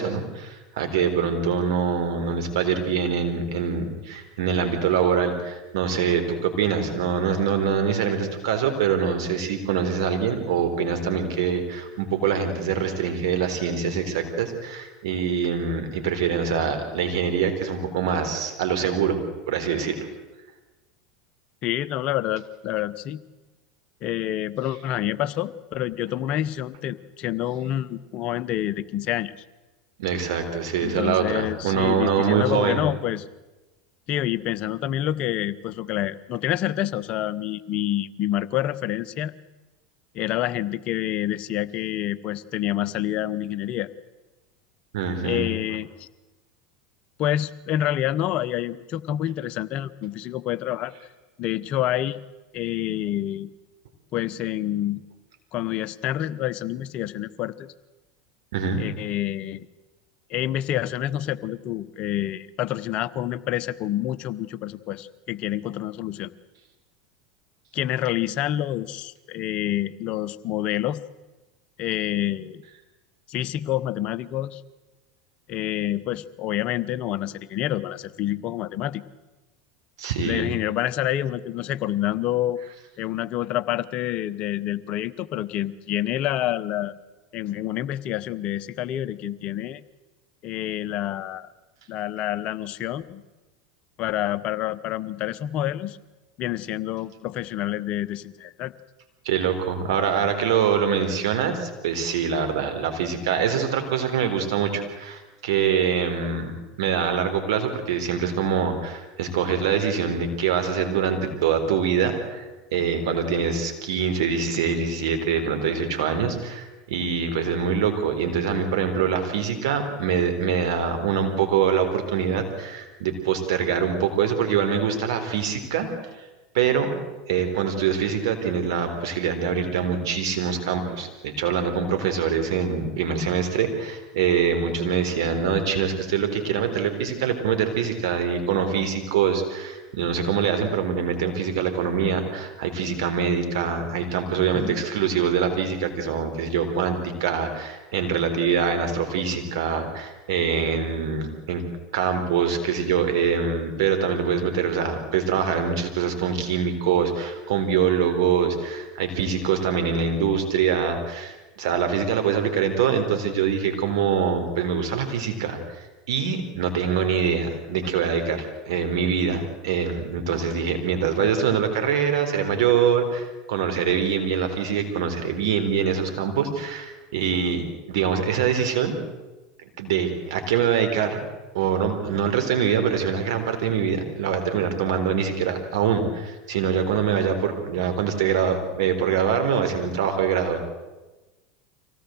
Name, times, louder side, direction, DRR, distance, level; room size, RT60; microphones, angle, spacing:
voice 1, 0.0-19.2 19.5-20.1 30.0-32.8 44.9-45.5 58.5-58.9 80.0-80.6 99.2-106.5 106.8-112.4 112.7-126.1 126.5-126.9 127.3-151.6 151.9-179.0 179.8-181.3 181.5-190.6, right 7 dB, 70° right, 8 dB, 3.9 m, -24 dB
voice 2, 21.6-23.2 24.0-29.3 30.8-33.2 34.1-39.3 40.1-43.9 45.2-46.1 47.2-50.9 51.4-52.2 52.5-53.5 54.1-55.0 55.5-57.7 58.8-59.7 60.3-66.3 67.7-71.0 71.8-72.6 73.3-74.6 75.5-79.0 80.2-82.6 83.0-86.9 87.3-89.8 90.4-91.5 91.9-93.2 94.0-96.0 96.4-98.7 144.5-144.9 171.2-171.3, left 13 dB, 50° left, 14 dB, 1.0 m, -27 dB
25.0 x 17.5 x 7.9 m, 1.1 s
hypercardioid pair, 85°, 3 cm